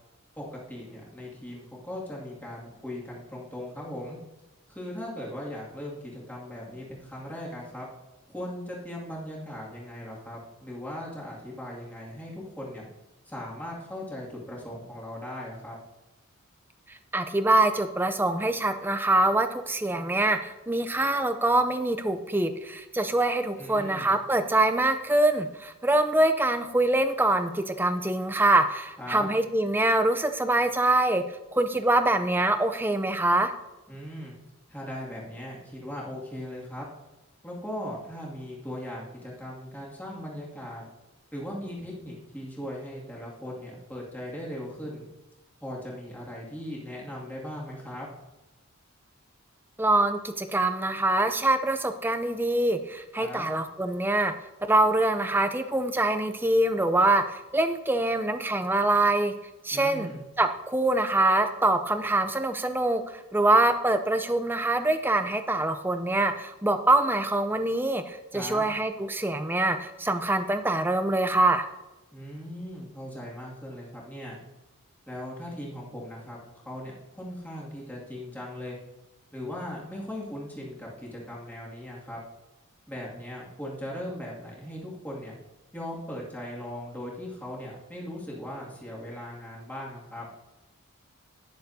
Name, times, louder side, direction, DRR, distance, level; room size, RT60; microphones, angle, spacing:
voice 1, 0.4-4.2 4.7-7.9 8.3-12.8 13.3-15.8 23.6-24.2 29.0-29.3 33.9-34.4 34.7-36.9 37.4-40.9 41.3-45.1 45.6-48.1 53.2-53.5 59.7-60.2 68.3-68.7 72.1-74.4 75.1-76.4 76.6-78.8 79.3-82.2 82.9-85.4 85.7-90.3, left 1 dB, 5° left, -5 dB, 2.2 m, -38 dB
voice 2, 16.9-31.2 31.5-33.5 49.8-54.3 54.7-59.3 59.6-60.1 60.4-71.6, right 2 dB, 10° right, 8 dB, 0.5 m, -24 dB
18.5 x 6.9 x 2.7 m, 1.0 s
head